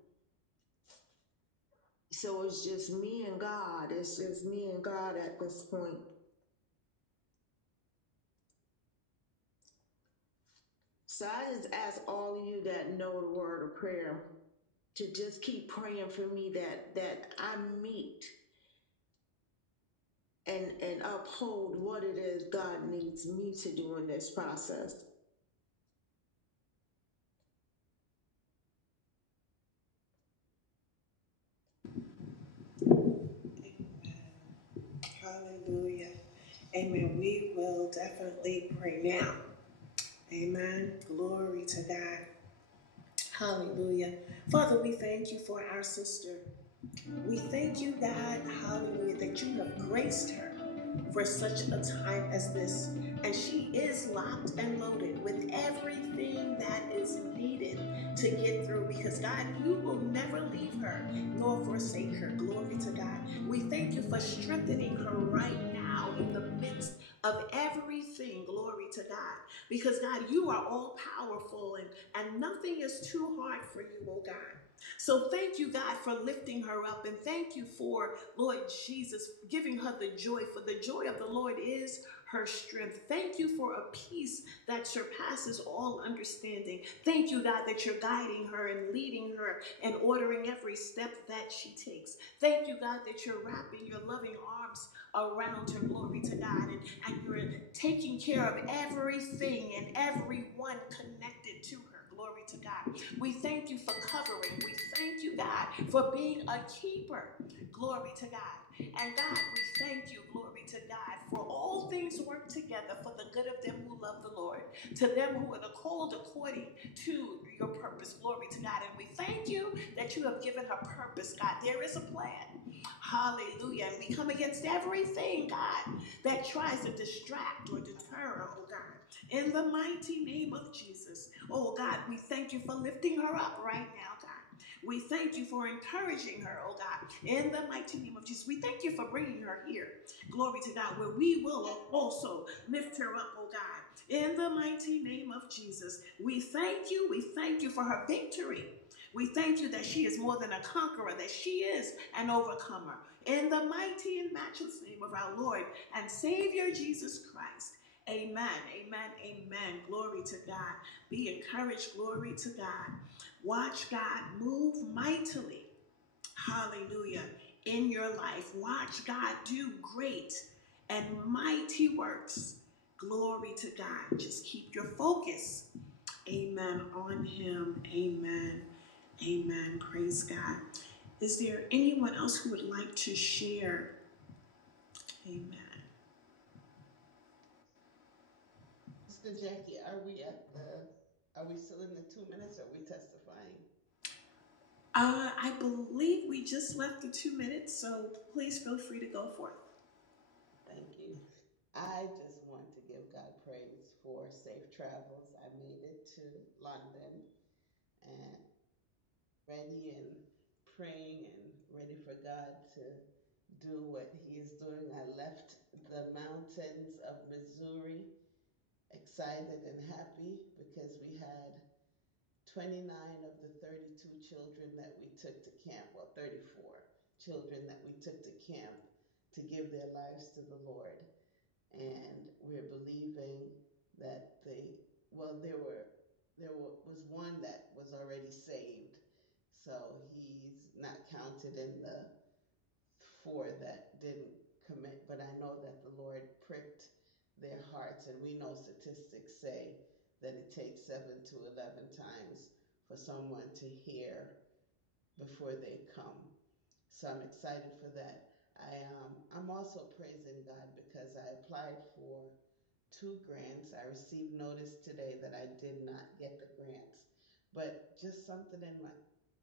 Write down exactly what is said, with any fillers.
So it's just me and God. It's just me and God at this point. So I just ask all of you that know the word of prayer to just keep praying for me that that I meet and and uphold what it is God needs me to do in this process. Hallelujah. Amen. We will definitely pray now. Amen. Glory to God. Hallelujah. Father, we thank you for our sister. We thank you, God, hallelujah, that you have graced her for such a time as this. And she is locked and loaded with everything that is needed to get through, because God, you will never leave her nor forsake her. Glory to God. We thank you for strengthening her right now in the midst of everything. Glory to God. Because God, you are all powerful, and, and nothing is too hard for you, oh God. So thank you, God, for lifting her up, and thank you for, Lord Jesus, giving her the joy, for the joy of the Lord is her strength. Thank you for a peace that surpasses all understanding. Thank you, God, that you're guiding her and leading her and ordering every step that she takes. Thank you, God, that you're wrapping your loving arms around her, glory to God, and, and you're taking care of everything and everyone connected to her. Glory to God. We thank you for covering. We thank you, God, for being a keeper. Glory to God. And God, we thank you, glory to God, for all things work together for the good of them who love the Lord, to them who are called according to your purpose. Glory to God. And we thank you that you have given her purpose, God. There is a plan. Hallelujah. And we come against everything, God, that tries to distract or deter, oh God. In the mighty name of Jesus. Oh God, we thank you for lifting her up right now, God. We thank you for encouraging her, oh God, in the mighty name of Jesus. We thank you for bringing her here. Glory to God, where we will also lift her up, oh God, in the mighty name of Jesus. We thank you. We thank you for her victory. We thank you that she is more than a conqueror, that she is an overcomer. In the mighty and matchless name of our Lord and Savior Jesus Christ. Amen, amen, amen. Glory to God. Be encouraged. Glory to God. Watch God move mightily. Hallelujah. In your life. Watch God do great and mighty works. Glory to God. Just keep your focus. Amen. On him. Amen. Amen. Praise God. Is there anyone else who would like to share? Amen. Sister Jackie, are we at the, are we still in the two minutes or are we testifying? Uh, I believe we just left the two minutes, so please feel free to go forth. Thank you. I just want to give God praise for safe travels. I made it to London and ready and praying and ready for God to do what he is doing. I left the mountains of Missouri excited and happy because we had twenty-nine of the thirty-two children that we took to camp, well, thirty-four children that we took to camp to give their lives to the Lord. And we're believing that they, well, there were, there was one that was already saved, so he's not counted in the four that didn't commit, but I know that the Lord pricked their hearts, and we know statistics say that it takes seven to eleven times for someone to hear before they come. So I'm excited for that. I um I'm also praising God because I applied for two grants. I received notice today that I did not get the grants, but just something in my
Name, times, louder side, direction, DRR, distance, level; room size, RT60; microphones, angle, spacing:
voice 1, 2.1-6.0 11.1-14.2 15.0-18.3 20.5-24.9, left 3 dB, 45° left, 3 dB, 0.8 m, -39 dB
voice 2, 31.8-46.5 46.9-148.7 148.9-165.6 166.4-170.4 170.9-172.5 173.0-183.9 184.9-185.9 194.0-194.2 194.9-199.6, left 5 dB, 65° left, 5 dB, 1.1 m, -37 dB
sound 1, 47.0-66.9, left 2 dB, 10° left, 1.0 m, -40 dB
Chink clink, 103.9-105.5 109.0-110.3, left 3 dB, 25° left, 0.3 m, -39 dB
voice 3, 189.1-190.9 191.3-193.6 200.6-201.4 201.7-207.2 208.0-208.4 209.5-210.2 210.7-213.0 213.5-218.1 218.9-221.6 222.5-226.8 227.2-228.8 229.3-231.1 231.7-233.5 233.9-234.7 235.1-235.8 236.4-239.3 239.5-242.1 243.0-249.8 250.2-252.5 252.9-254.3 255.2-256.3 256.9-258.2 258.6-262.3 262.9-268.9, right 2 dB, 40° right, 1 dB, 0.7 m, -48 dB
10.5 x 3.8 x 3.6 m, 0.82 s
omnidirectional pair, 1.2 m